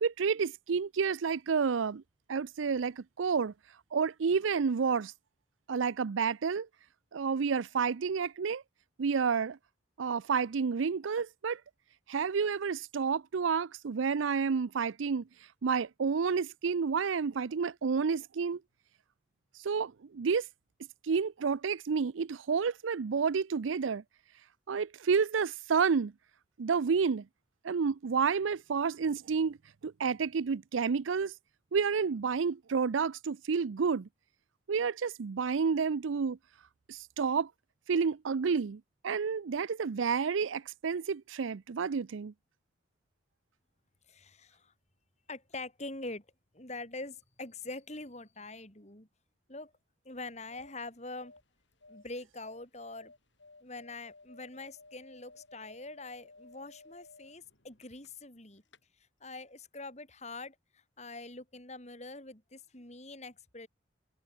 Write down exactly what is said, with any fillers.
We treat skincare like a, I would say, like a core, or even worse, uh, like a battle. Uh, we are fighting acne, we are uh, fighting wrinkles. But have you ever stopped to ask, when I am fighting my own skin, why I am fighting my own skin? So this skin protects me, it holds my body together, uh, it feels the sun, the wind. Um, why my first instinct to attack it with chemicals? We aren't buying products to feel good. We are just buying them to stop feeling ugly. And that is a very expensive trap. What do you think? Attacking it. That is exactly what I do. Look, when I have a breakout, or when I when my skin looks tired, I wash my face aggressively. I scrub it hard. I look in the mirror with this mean expression.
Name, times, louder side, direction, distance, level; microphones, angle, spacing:
voice 1, 0.0-2.0 2.3-3.5 3.9-5.1 5.7-6.7 7.1-8.6 9.0-9.6 10.0-11.6 12.1-15.2 15.6-18.6 19.6-20.4 21.1-24.0 24.7-26.1 26.6-27.2 27.6-29.6 29.8-31.3 31.7-34.1 34.7-36.4 36.9-37.5 37.9-42.3, right 5 dB, 85° right, 0.5 m, -30 dB
voice 2, 44.1-44.7 45.3-46.2 46.5-49.1 49.5-49.7 50.0-51.3 51.9-53.1 53.6-58.6 59.2-63.7, left 2 dB, 35° left, 4.7 m, -44 dB
sound 1, 50.2-58.4 58.7-58.8, left 2 dB, 70° left, 7.2 m, -57 dB
head